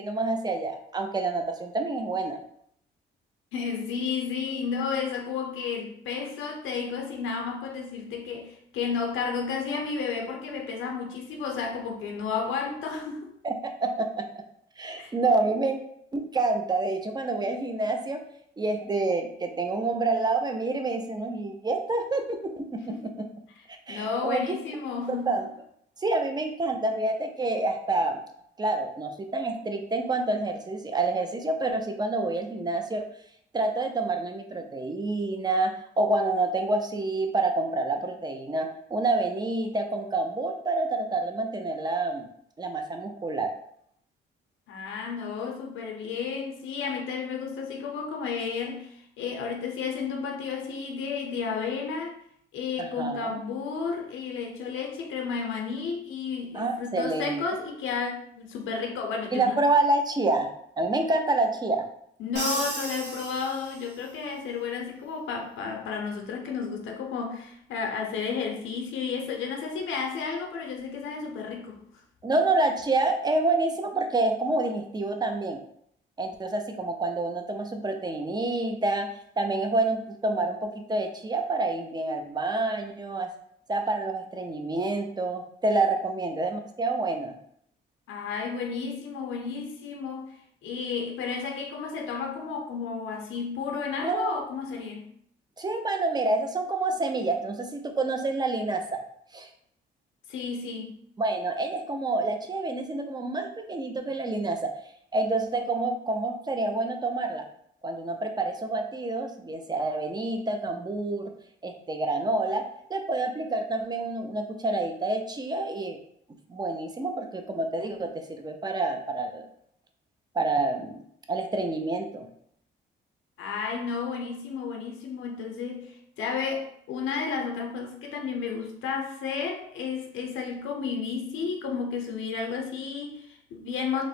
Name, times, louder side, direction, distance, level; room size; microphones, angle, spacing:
voice 1, 0.0-2.4 13.4-14.3 14.8-15.8 16.1-18.2 18.6-23.3 23.9-24.5 25.3-25.5 26.0-28.2 28.6-33.1 33.5-42.3 42.6-43.5 52.8-53.4 56.5-57.4 59.3-60.5 60.8-61.9 72.2-75.6 76.2-79.1 79.4-83.3 83.7-87.3 94.0-94.4 95.6-99.0 99.3-99.5 101.2-104.8 105.1-107.5 107.8-111.3 111.6-116.0 116.5-119.5 120.3-120.9 121.3-122.3, right 2 dB, 20° right, 0.5 m, -28 dB
voice 2, 3.5-13.3 15.0-15.1 22.9-23.0 23.9-25.4 44.7-52.1 52.5-59.6 62.2-71.8 88.1-90.3 90.6-95.0 100.3-100.9 123.4-134.0, left 5 dB, 85° left, 0.7 m, -32 dB
Crash cymbal, 62.3-64.1, right 3 dB, 60° right, 0.9 m, -35 dB
3.0 x 2.1 x 4.2 m
cardioid pair, 90°, 20 cm